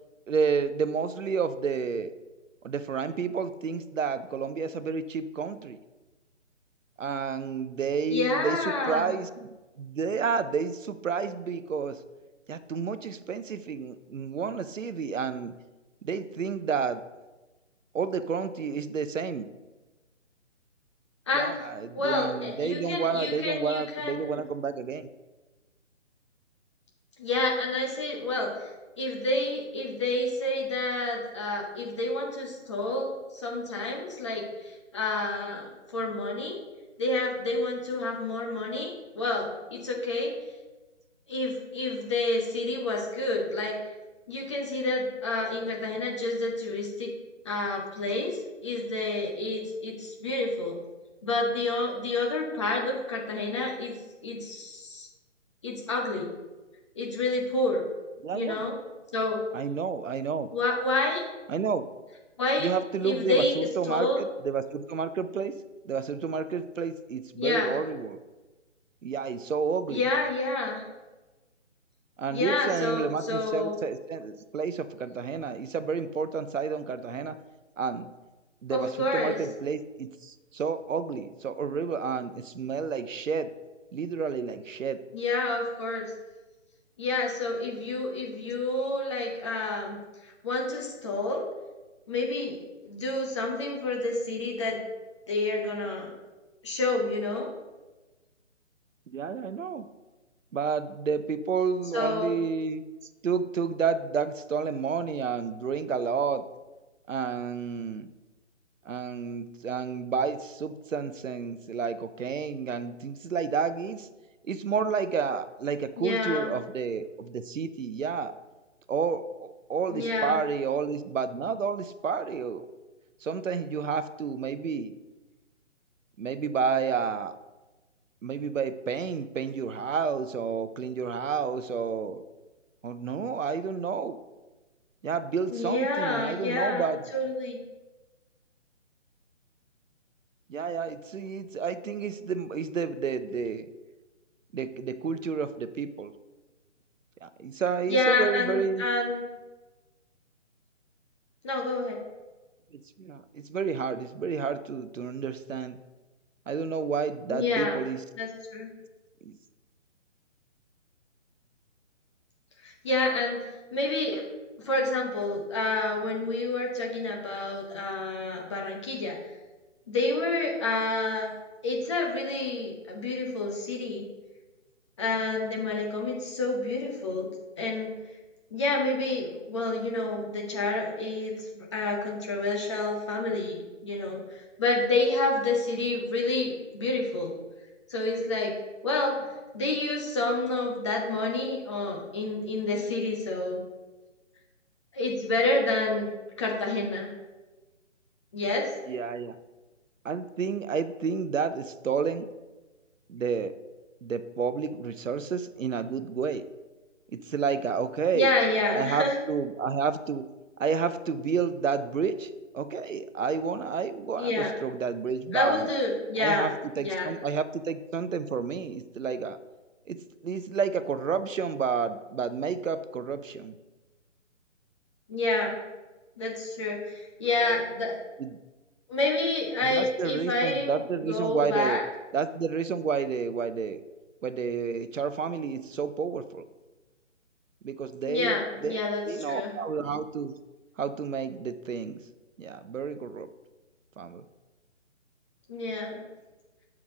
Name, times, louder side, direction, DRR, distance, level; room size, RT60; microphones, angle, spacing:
voice 1, 0.3-2.1 2.6-5.8 7.0-12.0 12.5-15.5 16.0-17.0 17.9-19.5 21.3-25.1 58.2-58.6 59.5-60.5 61.5-61.8 62.6-65.5 65.9-68.2 69.0-70.0 72.2-77.4 77.8-78.1 78.6-83.5 83.9-85.0 99.1-99.9 100.5-102.8 103.2-106.4 107.1-108.1 108.9-114.1 114.5-118.4 118.9-122.6 123.2-124.9 126.2-127.3 128.2-132.2 132.8-134.2 135.0-137.0 140.5-143.7 144.5-146.1 147.2-148.8 152.7-155.8 156.5-158.0 159.2-159.4 198.9-199.4 200.0-202.3 203.1-203.5 204.0-206.4 207.1-208.3 208.7-210.2 210.6-215.7 216.2-219.4 219.9-223.5 227.4-227.6 228.2-228.4 229.6-231.8 232.1-233.8 234.2-236.4 237.6-238.8 239.1-240.3 240.8-242.0 242.4-243.3 244.0-244.2, right 6 dB, 80° right, 13 dB, 0.6 m, -30 dB
voice 2, 8.1-9.1 21.3-21.5 21.9-24.4 27.2-28.7 29.0-36.6 37.0-40.3 41.3-43.7 44.3-47.1 47.4-50.7 51.2-53.9 54.2-55.1 55.6-56.3 57.0-57.8 58.3-58.7 59.1-59.4 60.5-61.2 62.4-62.7 63.0-63.5 63.9-64.2 67.4-67.7 69.9-70.8 72.3-73.8 78.7-79.4 85.1-86.1 87.0-90.0 90.2-91.4 92.1-92.6 92.8-94.8 95.3-96.1 96.6-97.5 101.9-102.3 116.0-116.5 119.9-120.4 135.5-137.6 147.9-149.2 151.4-152.0 157.3-157.8 158.2-158.7 162.6-163.4 163.7-164.2 164.6-169.2 169.9-171.3 171.6-174.0 175.0-177.3 177.6-177.9 178.5-187.3 187.9-188.5 188.8-189.2 189.5-193.6 194.9-196.1 196.4-197.1 198.3-198.7 208.1-209.1 214.2-214.5 215.3-216.5 216.8-217.1 225.1-225.6 226.2-228.0 228.9-231.8 238.0-239.5 245.5-246.0, left 2 dB, 25° left, 0 dB, 0.8 m, -29 dB
7.3 x 4.5 x 3.8 m, 1.2 s
figure-of-eight pair, 145°, 38 cm